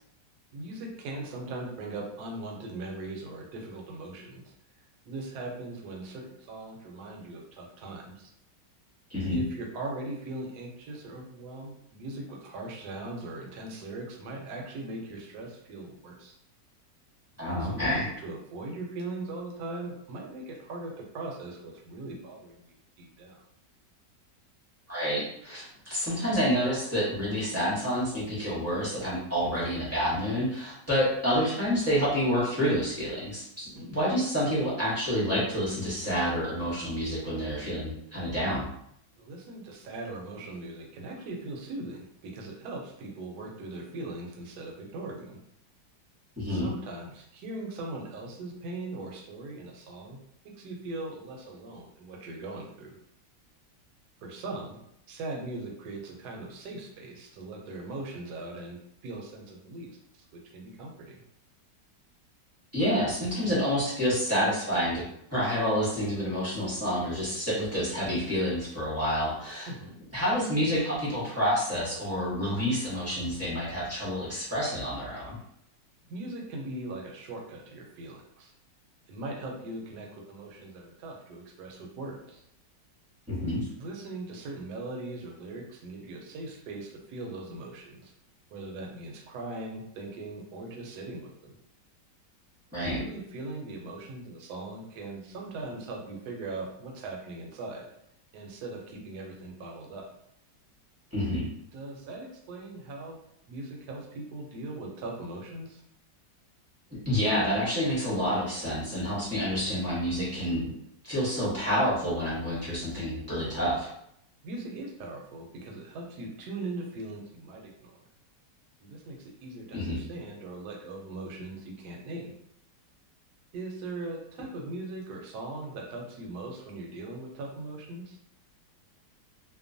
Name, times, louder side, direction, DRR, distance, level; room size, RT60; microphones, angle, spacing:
voice 1, 0.5-4.5 5.0-8.3 9.3-16.4 17.3-23.4 33.8-34.0 39.2-45.4 46.5-50.2 50.4-53.0 54.2-54.8 55.1-59.9 60.1-61.2 69.7-69.9 76.1-78.5 79.1-82.4 83.7-88.1 88.5-91.5 92.8-97.9 98.3-100.1 101.7-103.2 103.5-105.8 114.4-118.0 118.8-122.3 123.5-128.2, right 2 dB, 70° right, 1 dB, 1.1 m, -40 dB
voice 2, 9.1-9.4 17.4-18.1 24.9-38.7 46.4-46.7 62.7-65.0 65.3-69.7 70.1-75.4 83.3-83.6 92.7-93.0 101.1-101.5 107.0-110.8 111.0-113.9 119.7-120.0, equal, 15° right, -9 dB, 0.5 m, -28 dB
2.9 x 2.1 x 2.5 m, 0.74 s
omnidirectional pair, 1.9 m